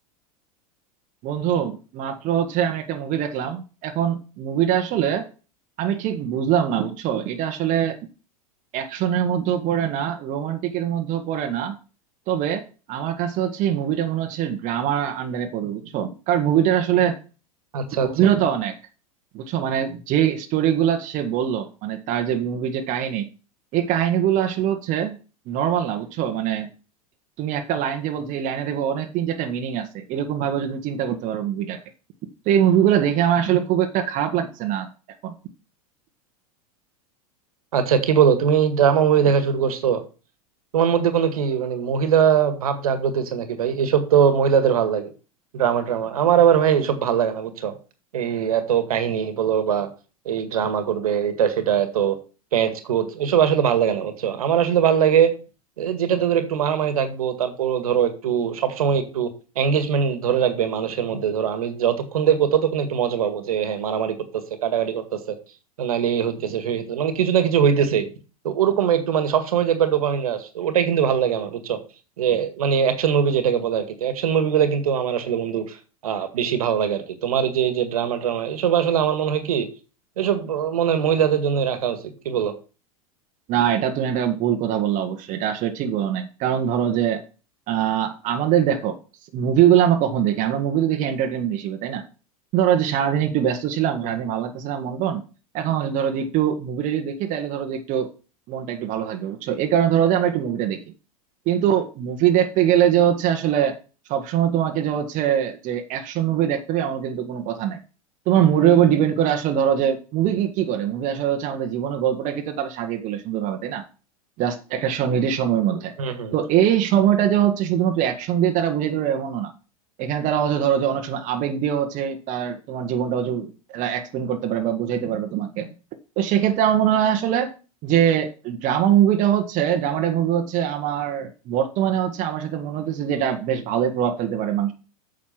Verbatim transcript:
বন্ধু, মাত্র হচ্ছে আমি একটা মুভি দেখলাম। এখন মুভিটা আসলে আমি ঠিক বুঝলাম না, বুঝছো? এটা আসলে অ্যাকশনের মধ্যেও পড়ে না, রোমান্টিকের মধ্যেও পড়ে না। তবে আমার কাছে হচ্ছে এই মুভিটা মনে হচ্ছে ড্রামার আন্ডারে পড়বে, বুঝছো? কারণ মুভিটার আসলে আচ্ছা আচ্ছা। গভীরতা অনেক, বুঝছো? মানে যে স্টোরি গুলা সে বললো, মানে তার যে মুভি যে কাহিনী, এই কাহিনীগুলো আসলে হচ্ছে নর্মাল না, বুঝছো? মানে তুমি একটা লাইন যে বলছো, এই লাইনে দেখো অনেক তিন চারটা মিনিং আছে, এরকম ভাবে যদি তুমি চিন্তা করতে পারো মুভিটাকে। তো এই মুভিগুলো দেখে আমার আসলে খুব একটা খারাপ লাগছে না এখন। আচ্ছা, কি বলো, তুমি ড্রামা মুভি দেখা শুরু করছো? তোমার মধ্যে কোনো কি মানে মহিলা ভাব জাগ্রত হয়েছে নাকি ভাই? এসব তো মহিলাদের ভালো লাগে। ড্রামা ড্রামা আমার আবার ভাই এসব ভালো লাগে না, বুঝছো? এই এত কাহিনী বলো বা এই ড্রামা করবে এটা সেটা, এত প্যাঁচ কুচ এসব আসলে ভালো লাগে না, বুঝছো? আমার আসলে ভালো লাগে এ, যেটাতে ধরো একটু মারামারি থাকবো, তারপর ধরো একটু সবসময় একটু এঙ্গেজমেন্ট ধরে রাখবে মানুষের মধ্যে। ধরো আমি যতক্ষণ দেখবো ততক্ষণ একটু মজা পাবো যে হ্যাঁ মারামারি করতেছে, কাটাকাটি করতেছে, নাহলে এই হইতেছে সেই হইতেছে, মানে কিছু না কিছু হইতেছে। তো ওরকম একটু মানে সবসময় যে একবার ডোপামিন রাশ, তো ওটাই কিন্তু ভালো লাগে আমার, বুঝছো? যে মানে অ্যাকশন মুভি যেটাকে বলে আর কি। তো অ্যাকশন মুভিগুলো কিন্তু আমার আসলে বন্ধু আহ বেশি ভালো লাগে আর কি। তোমার যে যে ড্রামা ড্রামা এসব আসলে আমার মনে হয় কি এসব আহ, মনে হয় মহিলাদের জন্য রাখা উচিত, কি বলো? না, এটা তুমি একটা ভুল কথা বললা, অবশ্যই এটা আসলে ঠিক বলো না। কারণ ধরো যে আহ আমাদের দেখো, মুভিগুলো আমরা কখন দেখি? আমরা মুভি তো দেখি এন্টারটেনমেন্ট হিসেবে, তাই না? ধরো যে সারাদিন একটু ব্যস্ত ছিলাম, সারাদিন ভালো লাগতেছে না মন টন, এখন হচ্ছে ধরো যে একটু মুভিটা যদি দেখি, তাহলে ধরো যে একটু মনটা একটু ভালো থাকবে, বুঝছো? এই কারণে ধরো যে আমরা একটু মুভিটা দেখি। কিন্তু মুভি দেখতে গেলে যে হচ্ছে আসলে সবসময় তোমাকে যে হচ্ছে যে অ্যাকশন মুভি দেখতে হবে এমন কিন্তু কোনো কথা নাই। তোমার মুডের উপর ডিপেন্ড করে আসলে। ধরো যে মুভি কি কি করে, মুভি আসলে হচ্ছে আমাদের জীবনের গল্পটা কিন্তু তারা সাজিয়ে তোলে সুন্দরভাবে, তাই না? জাস্ট একটা স- নির্দিষ্ট সময়ের মধ্যে। হম হম। তো এই সময়টা যে হচ্ছে শুধুমাত্র অ্যাকশন দিয়ে তারা বুঝিয়ে দেবে এমনও না। এখানে তারা হচ্ছে ধরো যে অনেক সময় আবেগ দিয়ে হচ্ছে তার তোমার জীবনটা হচ্ছে এরা এক্সপ্লেন করতে পারবে বা বুঝাইতে পারবে তোমাকে। তো সেক্ষেত্রে আমার মনে হয় আসলে যে ড্রামা মুভিটা হচ্ছে ড্রামাটিক মুভি হচ্ছে আমার বর্তমানে হচ্ছে আমার সাথে মনে হচ্ছে যে এটা বেশ ভালোই প্রভাব ফেলতে পারে মানুষ।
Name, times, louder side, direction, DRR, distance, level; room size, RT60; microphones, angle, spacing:
voice 1, 1.2-5.3 5.8-8.0 8.7-11.8 12.3-17.2 17.9-18.7 19.3-23.3 23.7-25.2 25.5-26.7 27.4-31.8 32.4-34.9 35.2-35.3 83.5-87.2 87.7-89.0 89.3-92.0 92.5-95.2 95.5-98.1 98.5-100.8 101.4-103.8 104.1-107.8 108.2-113.8 114.4-115.9 116.3-119.5 120.0-125.7 126.2-127.5 127.8-134.7, right 10 dB, 45° right, 5 dB, 1.5 m, -22 dB
voice 2, 17.7-18.1 37.7-40.0 40.7-45.1 45.5-47.7 48.1-49.9 50.3-52.2 52.5-55.3 55.8-64.2 64.6-65.4 65.8-68.1 68.4-71.8 72.2-75.8 76.0-79.7 80.2-82.0 82.3-82.5 94.0-94.1 116.0-116.3, right 8 dB, 75° right, 9 dB, 2.0 m, -21 dB
8.6 x 6.6 x 5.9 m, 0.34 s
hypercardioid pair, 100°, 19 cm